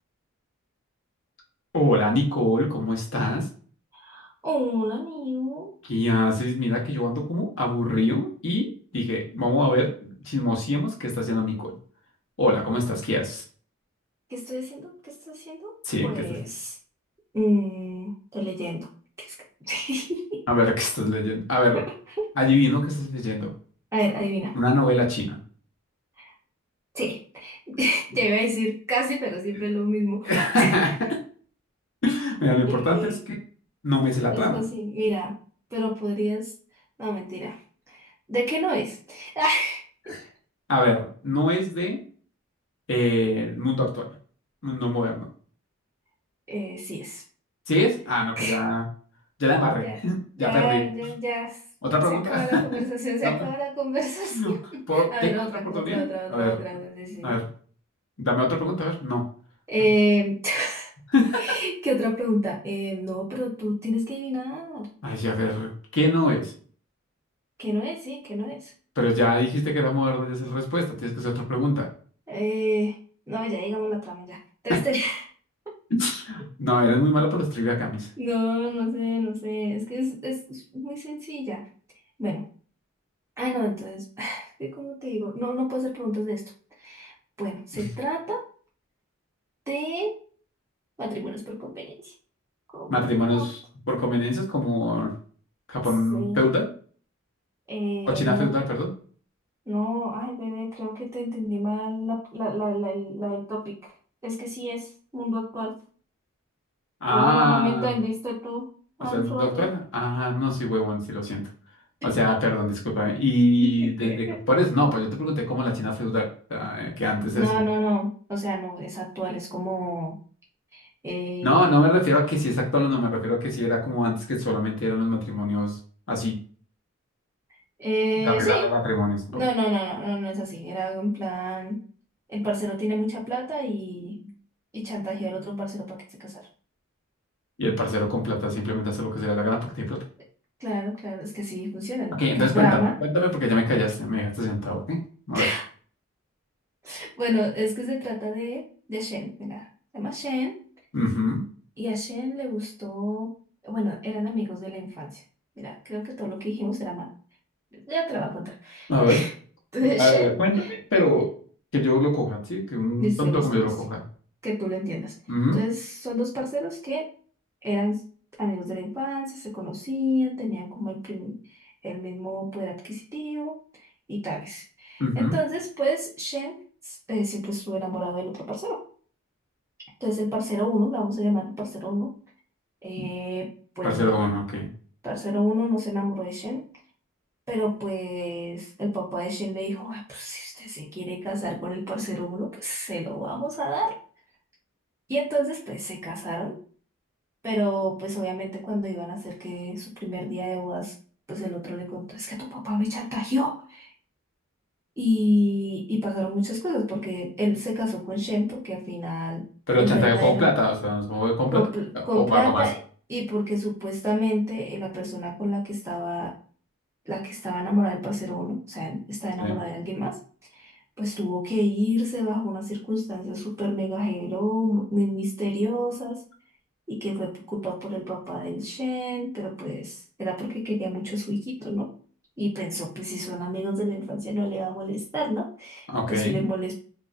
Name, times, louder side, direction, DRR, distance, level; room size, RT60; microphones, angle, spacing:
voice 1, 1.7-3.5 5.9-8.7 8.9-11.7 12.4-13.4 15.9-16.2 20.5-21.8 22.4-23.5 24.5-25.4 30.2-31.2 32.0-33.3 33.8-34.6 40.1-40.2 40.7-42.0 42.9-44.0 44.6-45.2 47.7-48.9 49.4-50.8 51.8-52.8 53.2-53.4 54.3-54.5 54.9-56.6 57.2-57.4 58.2-59.2 61.1-61.6 65.0-66.5 69.0-71.9 74.7-74.8 75.9-78.1 87.7-87.9 92.9-95.1 95.7-96.7 98.0-98.9 107.0-107.9 109.0-111.4 112.0-117.5 121.4-125.8 126.1-126.4 128.2-129.4 137.6-140.0 142.2-145.0 145.3-145.5 150.9-151.4 158.9-159.2 160.0-161.3 161.7-164.0 165.3-165.6 175.0-175.4 183.0-183.1 183.8-184.7 209.7-211.6 212.1-212.6 219.4-219.5 235.9-236.4, left 1 dB, 65° left, 0 dB, 0.7 m, -23 dB
voice 2, 3.9-5.7 14.3-15.7 16.0-16.8 17.3-18.9 19.2-19.3 19.7-20.4 21.7-21.8 22.2-22.3 23.9-24.6 26.2-26.3 26.9-30.9 32.7-33.2 34.3-35.3 35.7-36.5 37.0-37.6 37.9-40.1 46.5-47.2 48.4-48.6 49.8-50.0 50.4-51.6 52.1-57.3 59.7-60.9 61.4-64.9 67.6-68.7 72.3-72.9 73.3-74.4 74.6-75.3 75.7-75.8 78.2-81.6 82.2-82.4 83.4-86.4 86.8-88.4 89.7-90.1 91.0-92.1 92.7-93.5 96.1-96.4 97.7-98.5 99.7-103.8 104.2-104.9 105.1-105.7 107.1-108.7 109.0-109.7 113.6-114.4 117.3-120.2 120.7-121.9 127.8-128.7 129.3-131.8 132.3-134.3 134.7-136.3 140.6-142.9 145.3-145.7 146.8-148.6 148.9-149.7 149.9-150.6 151.8-153.3 153.6-155.2 155.6-157.1 157.7-159.3 159.7-160.7 163.0-163.7 164.4-165.1 165.5-167.1 167.6-168.0 168.4-171.4 171.8-173.5 174.1-176.6 176.8-178.8 180.0-182.1 182.8-184.1 185.0-186.6 187.5-193.9 195.1-196.6 197.4-200.9 201.3-203.9 205.0-209.5 209.8-210.4 211.5-212.8 213.1-216.3 217.1-220.2 220.5-226.2 226.9-231.9 232.4-236.7, equal, 15° right, -4 dB, 0.6 m, -28 dB
2.4 x 2.1 x 2.4 m, 0.42 s
head